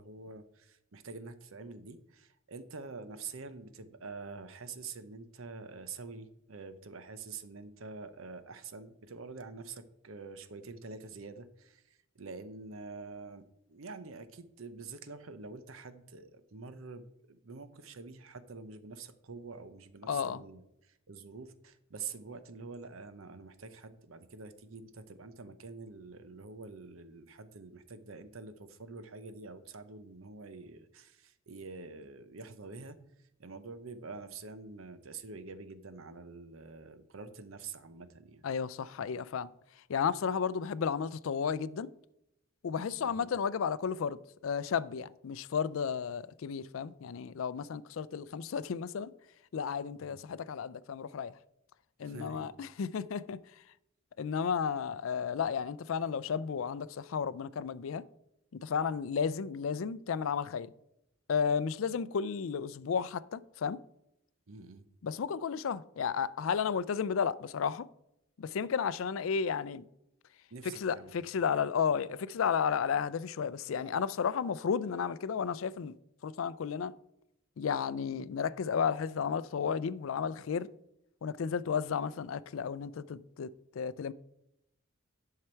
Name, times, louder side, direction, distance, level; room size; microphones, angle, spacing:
voice 1, 0.0-33.0 33.4-38.5 43.0-43.3 50.0-50.2 52.0-52.5 64.5-64.9 70.5-71.3, right 4 dB, 80° right, 0.8 m, -46 dB
voice 2, 20.1-20.4 38.4-39.5 39.9-41.9 42.6-49.1 49.5-51.3 52.0-53.4 54.2-58.0 58.5-60.7 61.3-63.8 65.0-67.9 68.4-69.9 70.7-75.9 76.2-76.9 77.6-80.7 81.2-83.5 83.8-84.1, left 6 dB, 75° left, 0.4 m, -33 dB
11.0 x 5.8 x 4.4 m
head